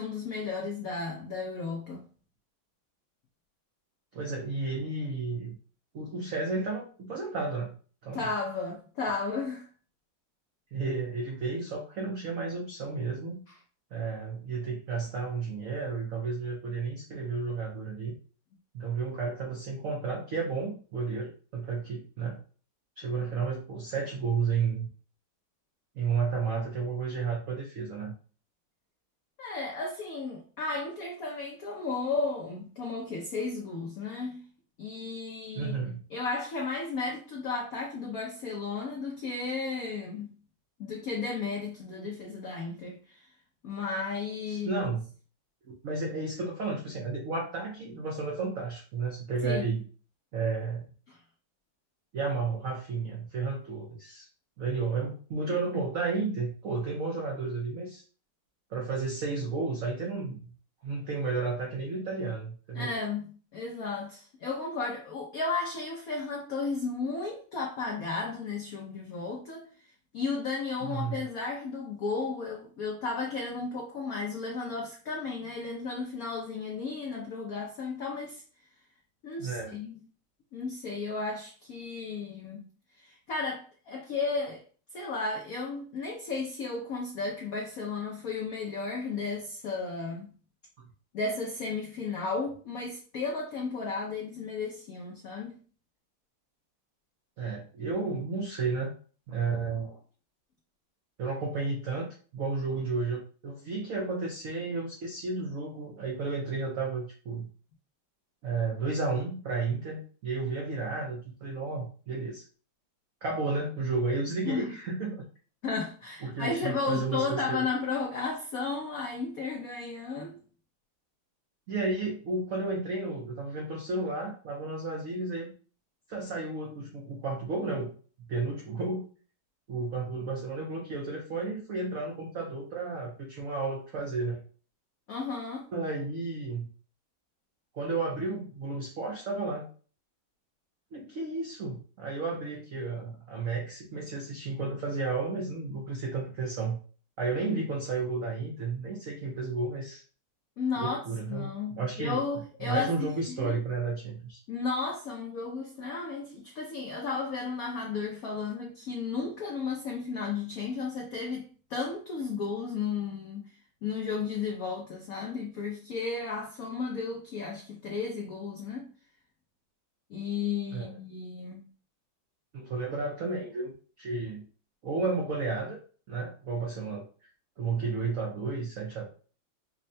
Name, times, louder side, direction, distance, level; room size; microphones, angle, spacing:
voice 1, 0.0-2.0 8.1-9.7 29.4-34.5 34.8-35.8 36.1-40.3 40.8-43.3 43.6-44.8 49.4-49.6 51.1-51.2 62.7-69.7 70.1-78.4 79.2-80.0 80.5-82.6 82.9-84.6 84.9-90.3 91.1-95.6 114.5-114.7 115.6-120.4 135.1-135.7 150.6-151.0 151.3-153.6 154.5-168.9 170.1-171.7, left 4 dB, 80° left, 0.7 m, -34 dB
voice 2, 4.1-5.6 5.9-7.7 8.0-8.3 10.7-13.4 13.9-18.1 18.7-22.4 23.0-24.9 25.9-28.1 35.5-36.0 44.5-45.0 45.8-49.8 50.3-50.9 52.1-54.3 54.6-58.0 58.7-60.5 60.8-62.9 70.8-71.2 79.4-79.8 97.4-98.9 99.3-100.0 101.2-107.5 108.4-112.4 113.2-115.3 116.2-117.6 121.7-125.5 126.1-127.9 128.3-129.0 129.7-134.4 135.7-136.7 137.7-139.7 140.9-146.8 147.2-150.0 150.8-152.2 152.6-154.4 170.7-170.9 172.5-173.7 174.0-174.4 174.8-175.8 176.1-177.0 177.6-179.1, right 4 dB, 80° right, 0.7 m, -32 dB
5.3 x 2.1 x 2.6 m
omnidirectional pair, 2.3 m